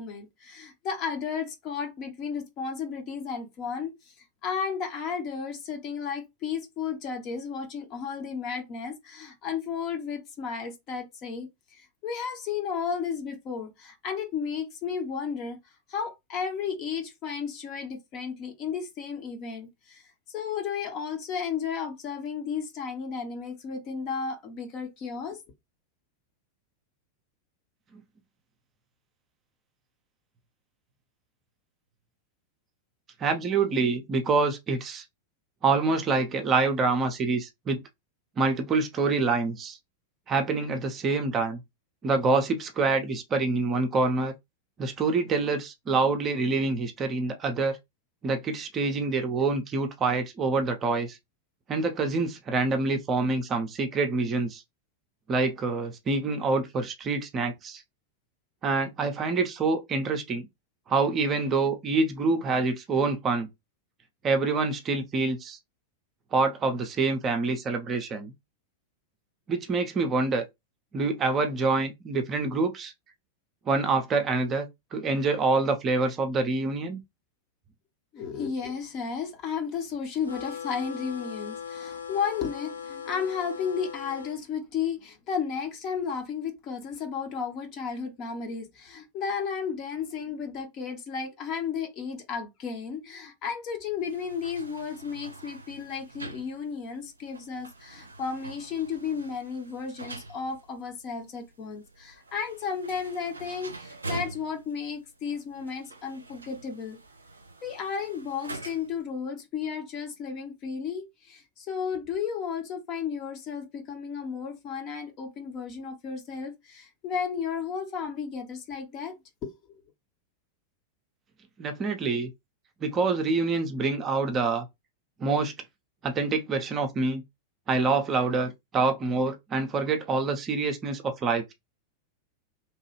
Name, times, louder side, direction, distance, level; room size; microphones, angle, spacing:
voice 1, 0.0-4.1 4.4-11.5 11.8-15.6 15.9-20.0 20.3-25.4 78.1-107.0 107.6-119.5, left 6 dB, 35° left, 0.8 m, -33 dB
voice 2, 33.2-35.0 35.6-37.8 38.4-39.8 40.3-41.6 42.0-44.3 44.8-47.8 48.2-51.2 51.7-54.6 55.3-57.8 58.6-60.5 60.9-63.5 64.2-65.6 66.3-68.3 69.5-70.4 70.9-72.9 73.7-77.0 121.6-122.3 122.8-124.7 125.2-125.5 126.0-127.2 127.7-131.4, right 3 dB, 25° right, 0.6 m, -26 dB
sound 1, 80.2-84.4, left 7 dB, 80° left, 0.6 m, -39 dB
sound 2, 94.0-109.1, right 2 dB, 80° right, 0.5 m, -44 dB
3.0 x 2.3 x 3.0 m
figure-of-eight pair, 90°, 0 cm